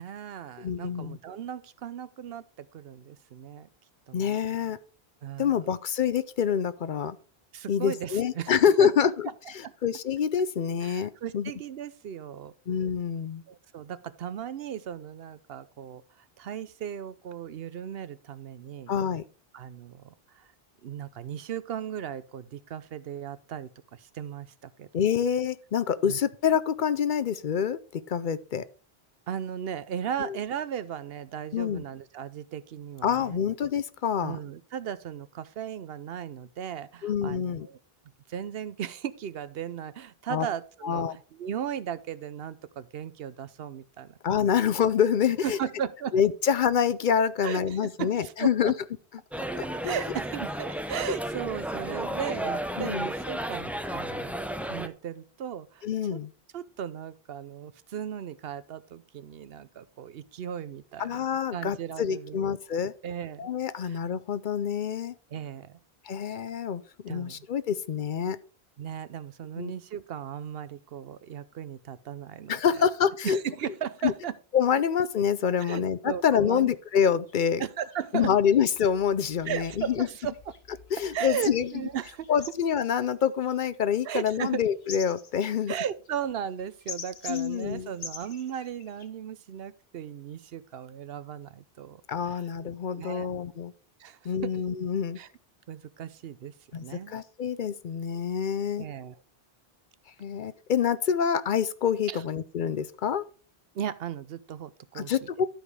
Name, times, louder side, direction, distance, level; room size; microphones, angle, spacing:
voice 1, 0.0-3.7 4.1-4.4 5.2-5.6 7.5-8.5 8.8-8.9 9.6-9.7 10.8-12.5 13.5-16.0 16.4-18.9 19.5-20.5 20.8-25.1 26.0-26.2 29.3-33.4 34.2-37.8 38.3-44.5 45.4-46.1 47.4-48.7 49.4-54.4 54.7-56.2 56.5-61.3 61.5-62.5 63.0-63.5 63.8-64.0 65.3-65.8 67.1-67.5 68.8-72.9 73.2-74.3 75.6-76.7 77.6-78.3 79.5-80.4 81.1-82.3 84.0-84.6 85.7-92.5 92.9-93.3 94.0-94.6 95.2-95.3 95.7-96.5 96.8-97.1 98.8-99.2 102.1-102.2 103.7-105.1, right 9 dB, 70° right, 0.9 m, -36 dB
voice 2, 0.6-1.2 4.1-4.8 5.4-7.2 7.7-11.5 12.7-13.4 18.9-19.2 24.9-28.7 30.2-30.4 31.5-31.8 33.0-34.4 37.0-37.7 40.3-40.5 40.8-41.2 44.2-45.6 46.1-48.7 49.8-50.0 52.8-53.1 55.8-56.3 61.0-62.9 63.4-65.1 66.0-68.4 69.6-69.7 72.5-73.4 74.0-74.1 74.5-77.6 78.1-80.1 80.9-81.7 82.3-85.7 87.3-87.9 92.1-93.7 94.3-95.2 96.7-98.9 100.2-103.2 104.9-105.5, left 8 dB, 60° left, 0.6 m, -26 dB
sound 1, 49.3-54.9, right 1 dB, ahead, 0.6 m, -33 dB
sound 2, 77.3-77.4 77.9-78.0 78.5-89.1, left 6 dB, 80° left, 1.3 m, -46 dB
12.0 x 5.1 x 4.7 m
omnidirectional pair, 1.0 m